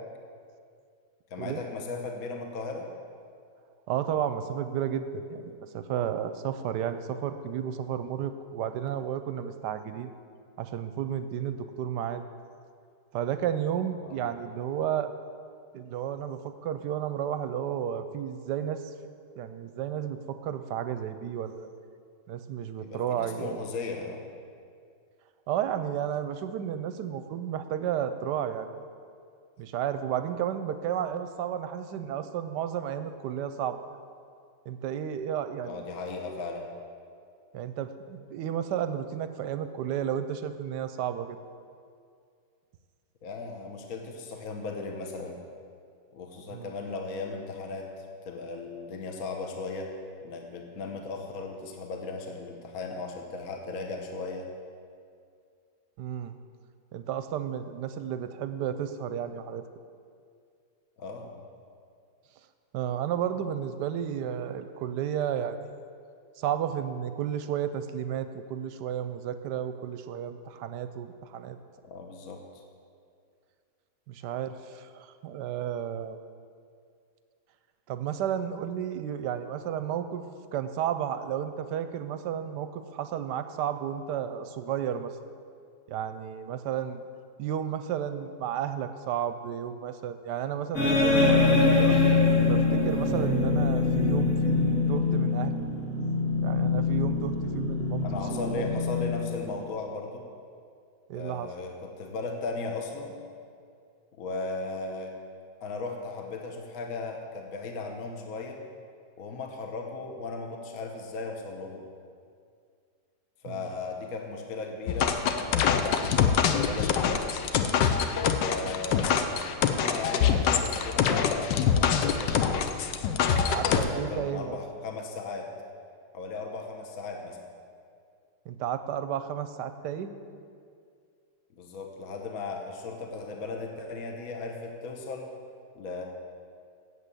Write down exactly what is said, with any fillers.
جامعتك ايه. مسافة كبيرة من القاهرة؟ اه طبعا مسافة كبيرة جدا، يعني مسافة سفر، يعني سفر كبير وسفر مرهق. وبعدين انا وابويا كنا مستعجلين عشان المفروض مدين الدكتور ميعاد. فده كان يوم يعني اللي هو اللي هو انا بفكر فيه وانا مروح، اللي هو في ازاي ناس، يعني ازاي ناس بتفكر في حاجة زي دي، ولا ناس مش بيبقى في ناس بتراعي. مؤذية. اه يعني انا بشوف ان الناس المفروض محتاجة تراعي يعني. مش عارف. وبعدين كمان بتكلم عن الايام الصعبة، انا حاسس ان اصلا معظم ايام الكلية صعبة. انت ايه ايه اه يعني؟ دي حقيقة فعلا. يعني انت بت- ايه مثلا روتينك في ايام الكلية لو انت شايف ان هي صعبة كده؟ يعني مشكلتي في الصحيان بدري مثلا، وخصوصا مم. كمان لو أيام امتحانات بتبقى الدنيا صعبة شوية، إنك بتنام متأخر وتصحى بدري عشان الامتحان أو عشان تلحق تراجع شوية. امم انت اصلا من الناس اللي بتحب تسهر يعني وحاجات كده؟ اه. آه، انا برضو بالنسبة لي آه، الكلية يعني صعبة في ان كل شوية تسليمات وكل شوية مذاكرة وكل شوية امتحانات وامتحانات. اه بالظبط. مش عارف. آه طب مثلا قول لي يعني مثلا موقف كان صعب، لو انت فاكر مثلا موقف حصل معاك صعب وانت صغير مثلا. يعني مثلا يوم مثلا مع اهلك صعب، يوم مثلا يعني انا مثلا وانا صغير بفتكر مثلا ان انا في يوم فيه تهت من اهلي. يعني انا في يوم تهت فيه من مامتي أنا في حصل سوق. لي حصل لي نفس الموضوع برضو. ايه اللي حصل؟ آه كنت في بلد تانية أصلا، وأنا رحت حبيت أشوف حاجة كانت بعيدة عنهم شوية، وهم اتحركوا وأنا ما كنتش عارف إزاي أوصل لهم. مم. فدي كانت مشكلة كبيرة، إن رحت في بلد بعيدة وهم يعني عايزين يوصلوا حاجة أرجنت. قعدت قد ايه المشوار كان تايه أربع مثلا؟ خمس ساعات، حوالي أربع خمس ساعات مثلا. انت قعدت اربع خمس ساعات تايه؟ بالظبط، لحد ما الشرطة بتاعت البلد التانية دي عرفت توصل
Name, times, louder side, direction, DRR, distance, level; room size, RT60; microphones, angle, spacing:
voice 1, 1.3-2.9 14.0-14.2 22.8-24.3 35.6-36.7 43.2-45.4 46.1-49.9 50.2-54.5 61.0-61.3 71.9-72.6 98.0-100.2 101.1-103.2 104.2-105.2 105.6-108.6 109.2-111.8 113.4-117.3 118.3-122.6 123.4-125.5 126.1-127.4 131.5-135.3 135.7-136.1, left 3 dB, 55° left, 2 dB, 1.2 m, -37 dB
voice 2, 3.9-10.1 10.6-12.2 13.1-15.1 15.7-18.9 19.4-21.7 22.3-23.6 25.5-28.7 29.6-33.8 34.7-35.8 37.5-41.4 46.5-46.7 56.0-56.4 56.9-59.6 62.7-65.8 66.4-71.6 74.1-76.2 77.9-80.2 80.5-85.1 85.9-87.0 87.4-92.0 92.4-95.7 96.4-98.1 98.3-98.6 101.1-101.5 113.5-113.6 123.3-124.6 128.5-130.1, right 9 dB, 75° right, 10 dB, 1.1 m, -32 dB
sound 1, 90.7-99.7, left 3 dB, 40° left, 2.8 m, -24 dB
sound 2, 114.9-123.8, left 8 dB, 75° left, 1.3 m, -24 dB
8.3 x 7.6 x 8.2 m, 2.2 s
omnidirectional pair, 2.0 m